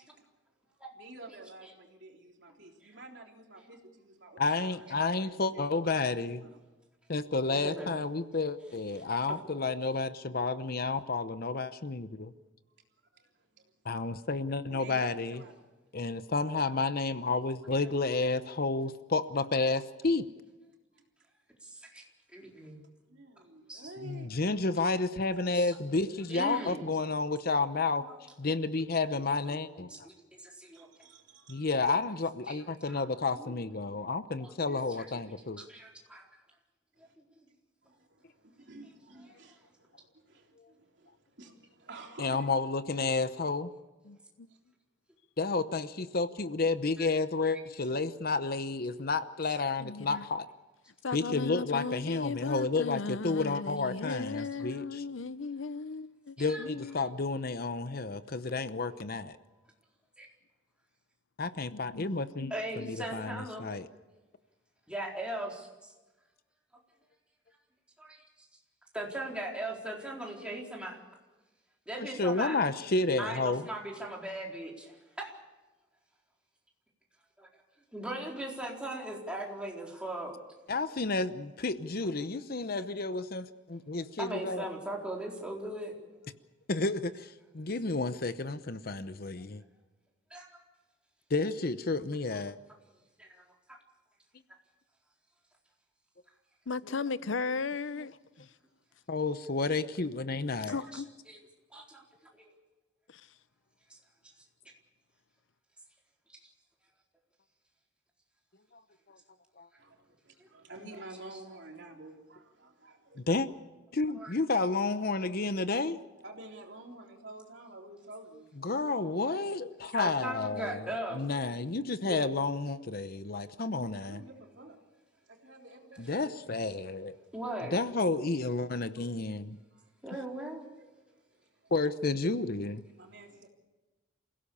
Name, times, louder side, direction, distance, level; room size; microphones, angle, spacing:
voice 1, 0.8-5.8 6.2-6.6 13.1-14.3 14.7-15.5 20.9-21.0 23.1-24.3 29.4-29.5 30.7-31.7 37.0-37.1 37.9-42.5 44.5-44.6 109.8-113.3 116.2-118.5 124.0-126.1 129.7-129.9 130.8-131.7 133.0-133.5, right 2 dB, 65° right, 3.6 m, -51 dB
voice 2, 4.4-6.4 7.1-12.3 13.8-15.4 15.9-20.2 24.0-28.1 28.4-30.1 31.5-35.6 40.6-40.7 42.2-43.7 45.4-50.4 51.1-55.0 56.4-59.4 61.4-63.9 72.0-73.7 80.7-84.7 86.7-89.6 91.3-92.6 99.1-100.8 108.7-108.8 109.1-109.2 109.6-109.7 113.2-113.5 113.9-116.0 118.6-120.8 121.1-124.2 126.0-127.1 127.7-129.6 131.7-132.8, left 3 dB, 50° left, 0.9 m, -31 dB
voice 3, 7.5-7.9 9.0-9.1 19.6-19.7 21.6-22.0 22.3-22.8 23.7-23.9 25.5-25.7 26.3-26.9 29.9-30.1 30.4-30.8 32.5-32.6 32.9-33.0 33.3-33.5 34.4-35.0 35.6-36.3 37.2-37.3 47.0-47.1 50.1-50.2 56.4-56.6 60.2-60.3 62.5-63.7 64.9-65.9 68.0-68.2 68.9-71.0 71.9-72.6 73.2-75.4 77.9-80.4 84.2-85.9 90.3-90.5 93.2-93.8 100.9-101.4 101.7-102.0 102.4-102.5 103.9-104.0 106.4-106.5 114.2-114.3 120.0-121.2 122.0-122.3 127.3-127.8 130.0-130.7, right 1 dB, 5° right, 4.2 m, -39 dB
voice 4, 44.1-44.5 49.8-50.3 51.0-57.0 61.7-62.9 96.7-98.5 100.7-101.1 103.1-103.3, left 4 dB, 90° left, 0.7 m, -37 dB
28.0 x 17.0 x 7.0 m
head